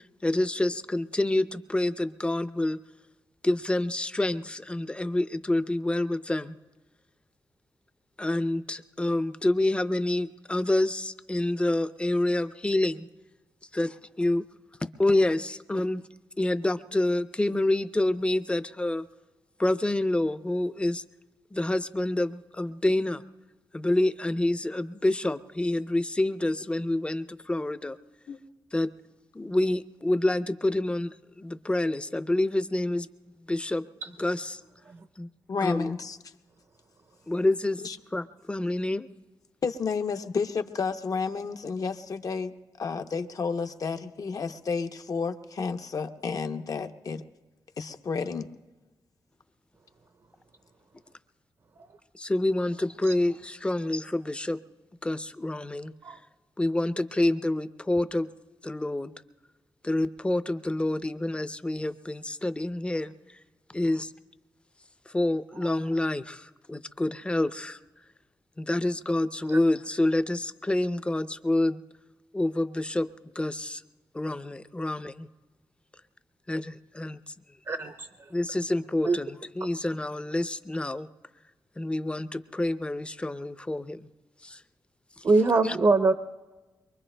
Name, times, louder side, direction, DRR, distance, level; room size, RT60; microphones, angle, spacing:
voice 1, 0.2-2.8 3.4-6.6 8.2-13.1 13.7-14.4 14.8-16.0 16.4-19.1 19.6-21.0 21.5-23.2 23.7-28.0 28.7-28.9 29.3-33.1 33.5-33.8 34.2-34.6 35.2-35.3 35.6-35.9 37.3-37.8 38.1-39.1 52.1-54.6 55.0-55.9 56.6-58.3 58.6-59.1 59.8-63.1 63.7-64.1 65.1-67.8 68.6-71.8 72.3-73.1 73.4-73.8 74.1-75.3 76.5-77.2 78.3-81.1 81.8-84.1 84.4-84.6 85.6-85.8, left 1 dB, 15° left, 13 dB, 0.5 m, -27 dB
voice 2, 35.5-36.2 37.8-38.0 39.6-42.5 42.8-47.2 47.8-48.5, left 5 dB, 55° left, 8 dB, 0.7 m, -31 dB
voice 3, 77.7-78.1 79.0-79.2 85.2-86.1, right 3 dB, 50° right, 7 dB, 0.6 m, -23 dB
23.5 x 23.5 x 2.2 m, 1.2 s
cardioid pair, 90°, 7 cm